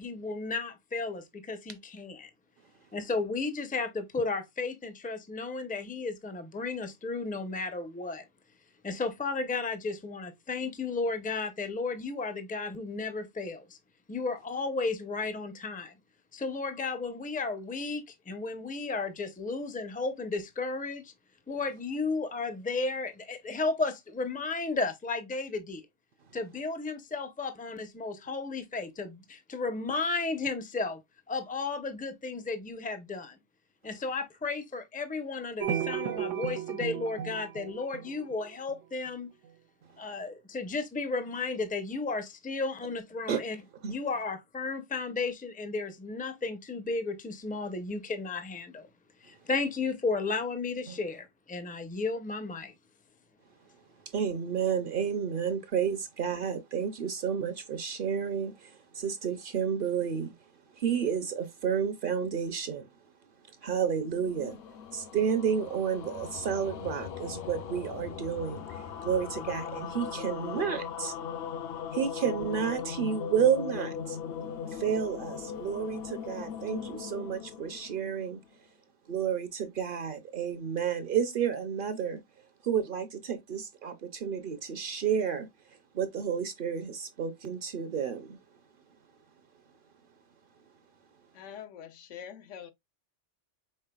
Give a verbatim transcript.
He will not fail us because he can. And so we just have to put our faith and trust, knowing that he is going to bring us through no matter what. And so, Father God, I just want to thank you, Lord God, that, Lord, you are the God who never fails. You are always right on time. So, Lord God, when we are weak and when we are just losing hope and discouraged, Lord, you are there. Help us, remind us, like David did, to build himself up on his most holy faith, to, to remind himself of all the good things that you have done. And so I pray for everyone under the sound of my voice today, Lord God, that, Lord, you will help them uh, to just be reminded that you are still on the throne and you are our firm foundation, and there's nothing too big or too small that you cannot handle. Thank you for allowing me to share, and I yield my mic. Amen. Amen. Praise God. Thank you so much for sharing, Sister Kimberly. He is a firm foundation. Hallelujah. Standing on the solid rock is what we are doing. Glory to God. And he cannot, he cannot, he will not fail us. Glory to God. Thank you so much for sharing. Glory to God. Amen. Is there another who would like to take this opportunity to share what the Holy Spirit has spoken to them? I will share. Hello.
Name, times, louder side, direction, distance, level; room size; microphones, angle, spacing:
voice 1, 0.0-2.3 2.9-8.2 8.8-13.8 14.1-15.9 16.3-21.1 21.5-25.8 26.3-31.0 31.3-33.4 33.8-39.3 40.0-43.6 43.9-48.9 49.2-52.7, left 3 dB, 10° left, 0.4 m, -34 dB
sound 1, 35.6-38.8, right 9 dB, 85° right, 0.9 m, -34 dB
voice 2, 54.1-60.3 60.7-62.9 63.5-64.6 64.9-71.1 71.9-74.2 74.7-78.4 79.1-82.2 82.6-88.4, right 7 dB, 55° right, 0.7 m, -31 dB
sound 2, 64.1-78.5, left 7 dB, 65° left, 0.7 m, -39 dB
voice 3, 91.3-92.7, left 8 dB, 85° left, 1.0 m, -44 dB
5.5 x 3.6 x 2.2 m
omnidirectional pair, 1.2 m